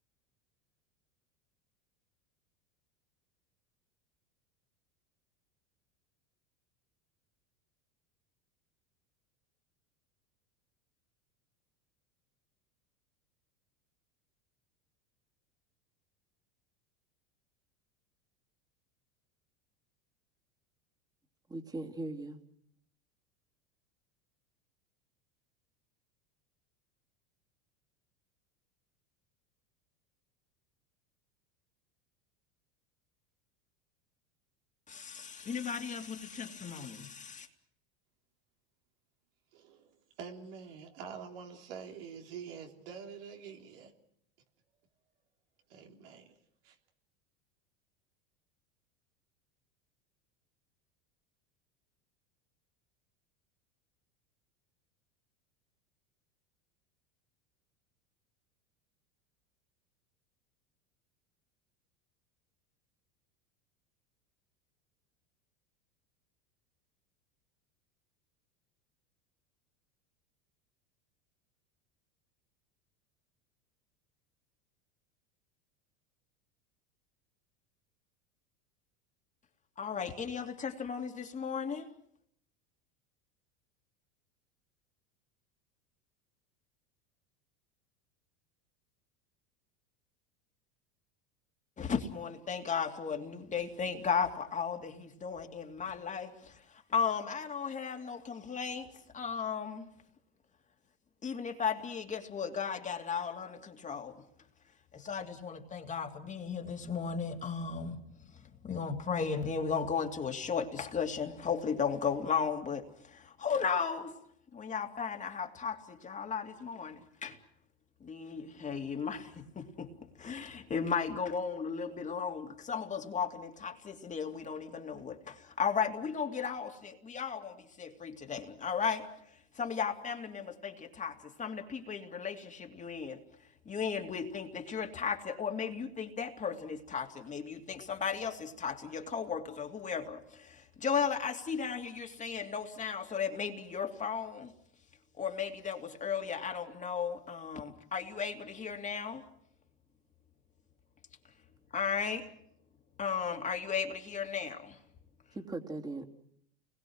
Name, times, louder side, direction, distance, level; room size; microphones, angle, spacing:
voice 1, 21.5-22.4 155.3-156.1, right 2 dB, 15° right, 2.8 m, -39 dB
voice 2, 34.9-37.5 79.8-81.9 91.8-99.9 101.2-104.2 104.9-114.2 114.5-117.4 118.0-133.2 133.6-144.5 145.2-149.2 151.7-152.3 153.0-154.8, left 6 dB, 25° left, 2.6 m, -35 dB
voice 3, 39.5-43.9 45.7-46.4 46.6-46.8, right 6 dB, 70° right, 3.6 m, -46 dB
30.0 x 21.0 x 6.3 m
hypercardioid pair, 100°, 29 cm